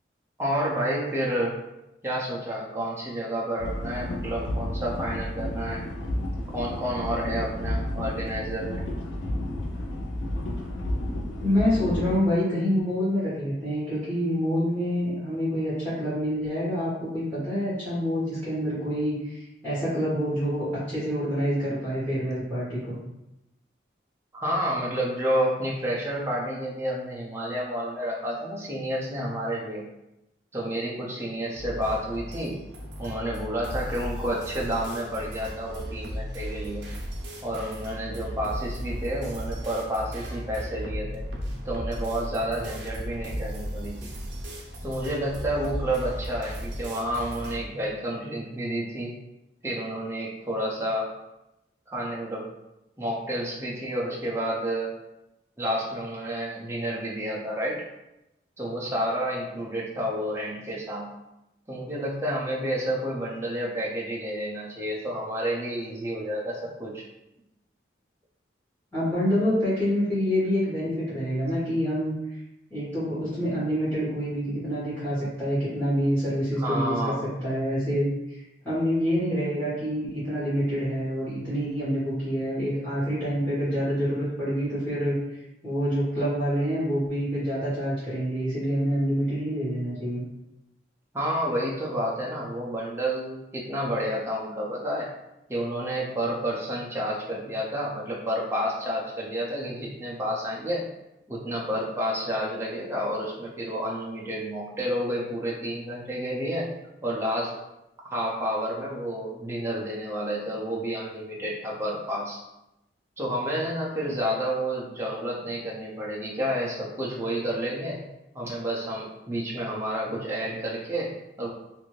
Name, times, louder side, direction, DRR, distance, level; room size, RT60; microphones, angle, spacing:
voice 1, 0.4-1.6 2.0-5.8 6.5-8.8 24.3-29.9 30.5-32.6 33.0-36.8 37.4-41.2 41.6-44.1 44.8-49.1 49.6-51.1 51.9-52.5 53.0-54.9 55.6-57.8 58.6-61.1 61.7-67.0 76.6-77.2 91.1-95.1 95.5-100.9 101.3-106.7 107.0-107.5 108.1-112.4 113.2-118.0 118.3-121.5, equal, 15° right, -4 dB, 0.4 m, -30 dB
sound 1, 3.6-12.2, left 1 dB, 90° left, 0.5 m, -31 dB
voice 2, 11.4-23.0 68.9-72.1 72.7-85.4 85.6-90.2, equal, 10° left, -12 dB, 1.1 m, -27 dB
sound 2, 31.5-47.7, equal, 75° right, 0.6 m, -36 dB
2.5 x 2.5 x 3.1 m, 0.91 s
head